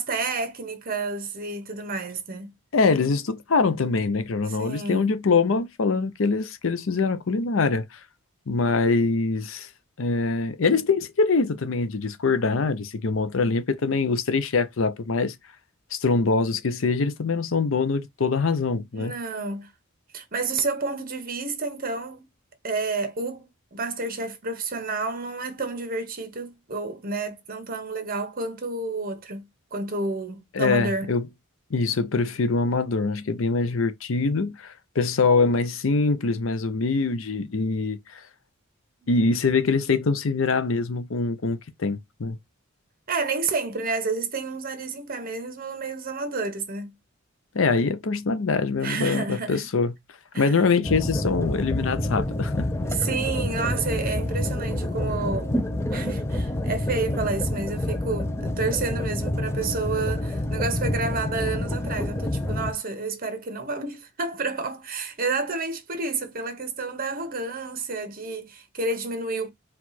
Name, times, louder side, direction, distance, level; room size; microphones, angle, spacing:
voice 1, 0.0-2.5 4.5-5.2 18.9-19.7 20.1-22.3 22.6-23.4 23.7-31.1 43.1-46.9 48.8-49.7 50.3-50.7 52.9-55.5 55.9-69.5, right 3 dB, 45° right, 1.1 m, -30 dB
voice 2, 2.7-8.0 8.5-9.7 10.0-15.3 15.9-19.1 30.5-31.3 31.7-38.2 39.1-42.4 47.5-49.9 50.3-52.7, left 4 dB, 65° left, 0.6 m, -24 dB
sound 1, 50.8-62.7, left 1 dB, 15° left, 0.5 m, -28 dB
4.6 x 2.5 x 4.0 m
head